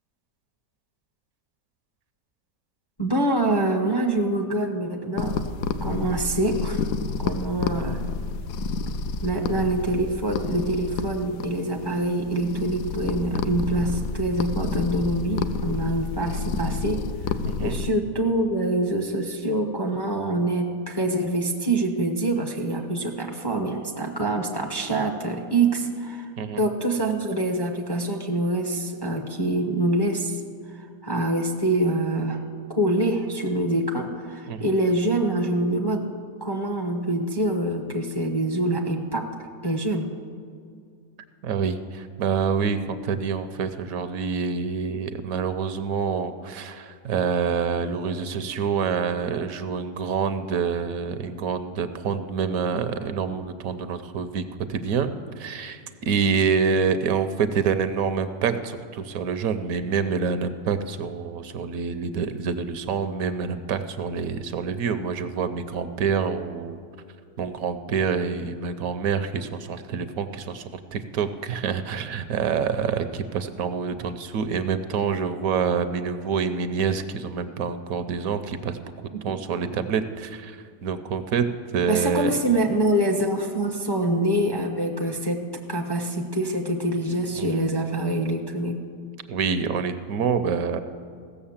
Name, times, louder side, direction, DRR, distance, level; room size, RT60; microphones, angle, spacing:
voice 1, 3.0-5.4 5.8-6.9 7.2-8.0 9.2-17.0 17.6-26.3 26.6-30.4 30.8-36.1 36.4-39.3 39.6-40.1 79.1-79.4 81.9-88.8, right 1 dB, 20° left, 1 dB, 0.7 m, -25 dB
sound 1, 5.2-17.9, left 4 dB, 75° left, 1.0 m, -30 dB
voice 2, 17.4-17.8 26.4-26.6 34.5-34.7 41.4-54.4 54.7-66.8 67.4-78.9 79.2-81.5 81.7-82.3 87.4-87.7 89.3-90.8, right 6 dB, 70° right, 10 dB, 1.1 m, -27 dB
16.0 x 6.9 x 7.2 m, 2.2 s
omnidirectional pair, 1.6 m